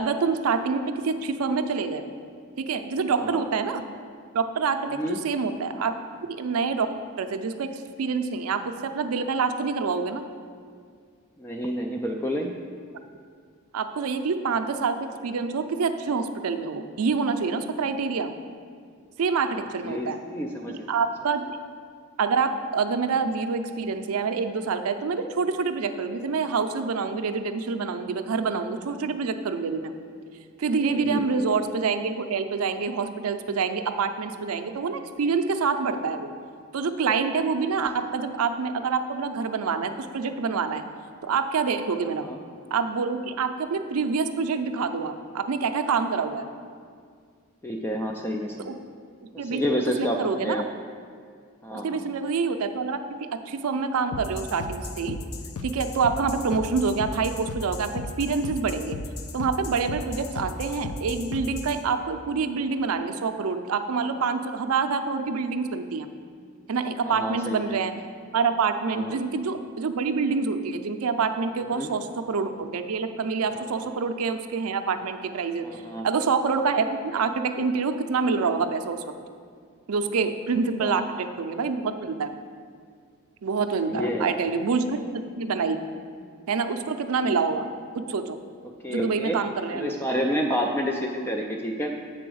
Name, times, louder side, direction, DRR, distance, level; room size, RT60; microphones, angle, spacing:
voice 1, 0.0-2.0 2.6-3.8 4.3-6.0 6.3-6.9 7.2-10.2 13.7-18.3 19.2-20.2 20.9-21.4 22.2-29.9 30.6-36.3 36.7-40.8 41.2-42.3 42.7-46.5 48.6-48.8 49.4-50.6 51.7-55.2 55.6-59.0 59.3-66.1 66.7-67.9 68.3-79.0 79.9-82.3 83.4-85.8 86.5-88.4 88.9-89.9, right 5 dB, 80° right, 8 dB, 0.5 m, -26 dB
voice 2, 4.9-5.2 11.4-12.5 19.8-20.9 30.9-31.3 42.2-42.4 47.6-48.8 49.4-50.7 51.6-52.1 67.0-67.8 68.9-69.2 71.6-71.9 73.5-73.9 75.6-76.1 80.8-81.0 83.8-84.4 87.2-87.4 88.6-89.4 89.7-91.9, equal, 10° left, 2 dB, 0.3 m, -29 dB
sound 1, 54.1-61.8, left 2 dB, 75° left, 0.5 m, -35 dB
7.6 x 3.9 x 6.2 m, 2.1 s
head